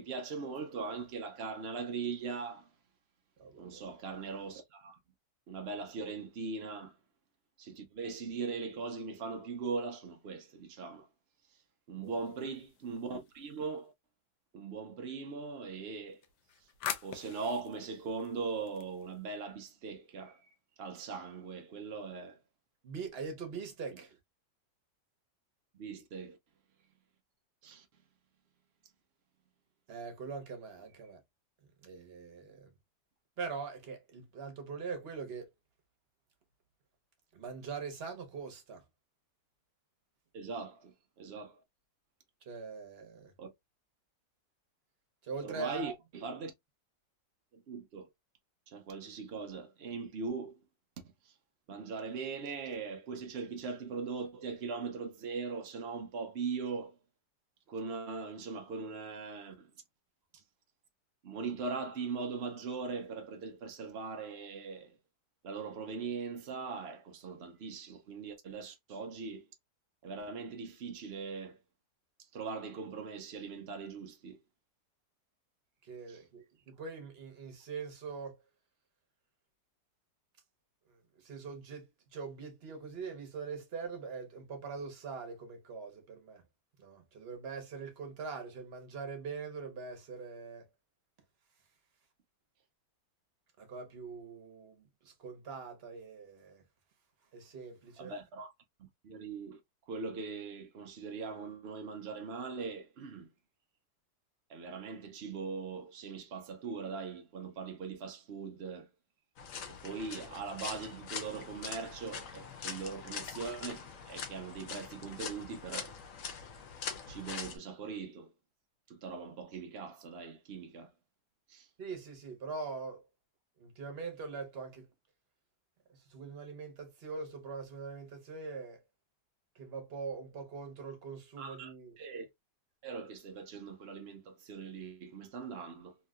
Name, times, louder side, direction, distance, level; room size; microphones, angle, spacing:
voice 1, 0.0-2.7 3.6-5.0 5.5-6.9 7.6-11.1 11.9-13.9 14.5-16.2 17.0-20.4 20.8-22.4 25.7-26.4 27.6-27.9 40.3-41.6 43.4-43.5 45.4-46.5 47.5-48.1 48.7-50.5 51.2-51.3 51.7-56.9 57.7-59.7 61.2-65.0 65.4-69.4 70.0-71.6 72.3-74.4 76.1-76.2 98.0-98.5 98.8-99.6 99.9-103.3 104.5-108.9 109.7-116.0 117.1-118.3 118.9-120.9 121.5-121.7 131.4-132.3 132.8-135.9, right 4 dB, 85° right, 0.5 m, -40 dB
voice 2, 3.4-3.8 12.0-12.2 22.8-24.2 29.9-31.2 31.8-32.7 33.4-35.5 37.3-38.8 42.5-43.3 45.2-45.9 75.8-78.4 80.9-81.9 82.1-86.4 86.8-90.7 93.6-96.6 97.3-98.2 121.8-123.0 123.6-124.9 125.9-128.8 129.6-132.0, right 5 dB, 45° right, 0.8 m, -42 dB
sound 1, 12.0-13.8 16.1-19.4, left 9 dB, 80° left, 1.2 m, -45 dB
sound 2, 109.4-117.6, left 6 dB, 60° left, 1.0 m, -43 dB
3.0 x 2.8 x 2.3 m
omnidirectional pair, 1.9 m